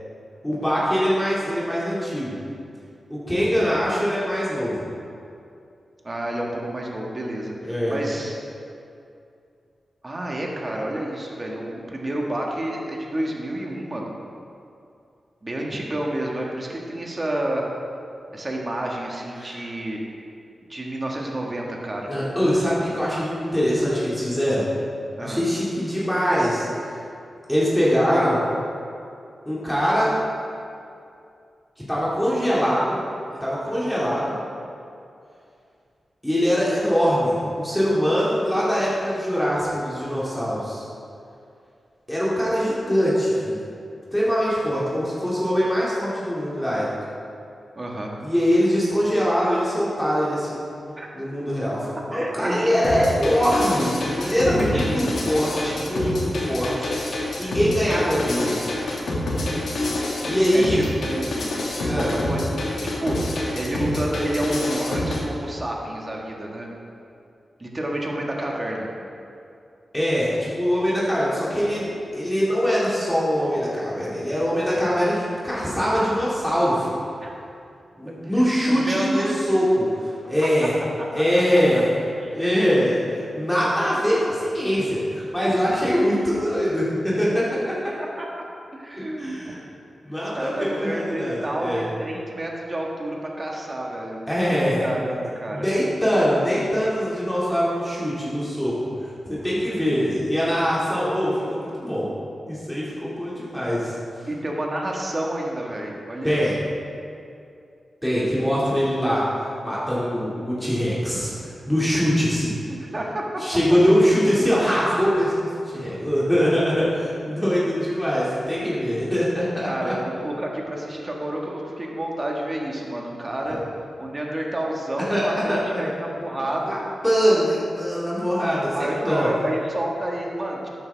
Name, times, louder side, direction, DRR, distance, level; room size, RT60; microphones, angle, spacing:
voice 1, 0.4-2.4 3.1-4.8 7.6-8.0 19.4-19.6 22.1-24.6 25.2-27.0 27.5-28.4 29.5-30.1 31.9-33.0 33.3-34.3 36.2-40.9 42.1-43.6 44.1-46.9 48.2-50.6 51.1-58.7 60.2-60.8 61.9-62.2 69.9-71.9 72.1-76.9 78.0-80.8 81.1-81.9 82.3-87.5 89.2-89.6 90.0-91.9 94.3-94.9 95.5-98.7 99.3-102.1 102.5-103.9 106.2-106.6 108.0-109.3 109.6-112.6 113.4-119.9 125.1-125.6 126.7-126.8 127.0-129.3, equal, 5° left, -8 dB, 2.4 m, -23 dB
voice 2, 6.0-8.4 10.0-14.1 15.4-17.6 18.3-20.0 20.7-22.1 25.2-25.4 47.8-48.1 51.0-51.1 52.1-52.7 54.0-55.1 60.5-61.6 61.9-66.7 67.6-68.9 77.2-77.3 78.1-79.4 81.1-81.2 82.2-82.3 88.0-88.4 88.7-89.6 90.3-94.2 94.5-95.7 104.3-106.4 112.7-113.2 119.6-123.6 124.0-126.8 128.7-130.7, right 1 dB, 30° right, -1 dB, 1.7 m, -29 dB
sound 1, 52.8-65.2, left 1 dB, 85° left, 1.8 m, -27 dB
12.5 x 8.7 x 3.5 m, 2.5 s
wide cardioid pair, 85°, 0 cm